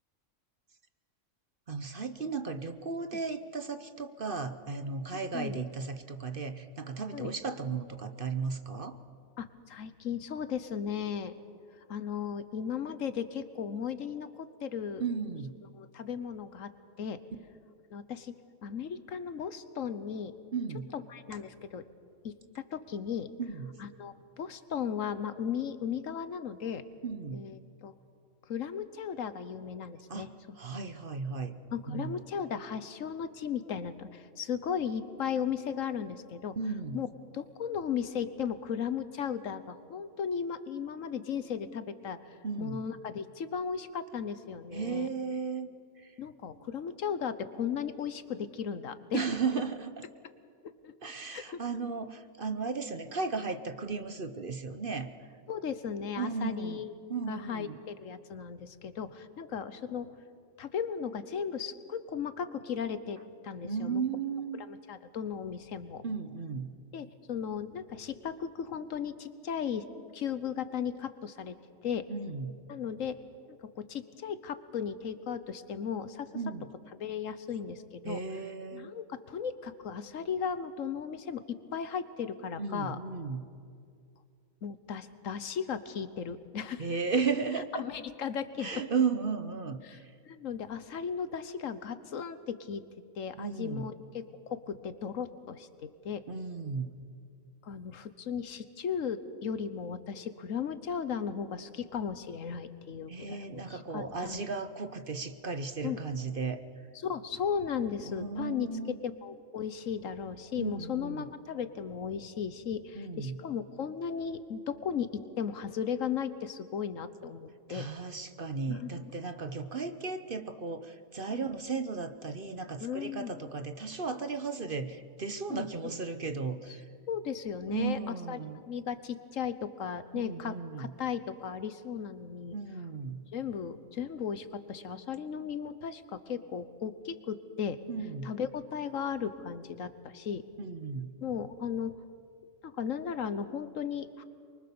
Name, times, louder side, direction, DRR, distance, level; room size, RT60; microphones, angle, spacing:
voice 1, 1.7-9.0 15.0-15.5 20.5-20.9 23.4-23.7 27.0-27.5 30.1-31.6 31.9-32.2 36.6-37.0 42.4-42.8 44.7-45.7 46.0-46.1 49.1-50.0 51.0-55.1 56.2-56.8 57.1-57.8 63.6-64.6 66.0-66.7 72.1-72.6 76.3-76.7 78.0-78.9 82.6-83.5 86.8-87.8 88.6-90.1 93.3-93.9 96.3-97.0 103.1-106.6 108.1-109.0 110.6-111.3 112.9-113.4 117.7-126.9 127.7-128.6 130.1-130.9 132.5-133.2 137.9-138.3 140.6-141.1, right 5 dB, 45° right, 10 dB, 1.1 m, -35 dB
voice 2, 9.4-11.3 11.9-15.0 15.7-16.7 17.0-17.2 17.9-18.3 18.6-20.3 20.9-21.9 22.2-23.3 23.8-26.8 27.3-27.9 28.5-30.3 31.7-36.5 36.9-37.1 37.3-45.1 46.2-49.2 50.6-50.9 51.3-51.6 55.5-56.9 57.3-60.1 60.6-64.0 64.6-66.0 66.9-69.9 70.1-71.6 71.8-72.1 72.7-73.2 73.5-76.3 77.0-78.2 78.7-83.0 84.6-86.9 87.8-88.7 89.8-90.0 90.3-92.8 93.1-96.2 97.6-104.4 105.8-106.0 107.0-108.7 109.0-117.9 118.7-119.1 121.3-121.4 122.8-123.3 125.5-125.9 127.1-128.4 128.7-132.6 133.3-137.8 138.2-140.4 141.2-141.9 142.6-144.2, left 7 dB, 70° left, 13 dB, 1.3 m, -36 dB
24.0 x 24.0 x 7.0 m, 2.3 s
omnidirectional pair, 1.4 m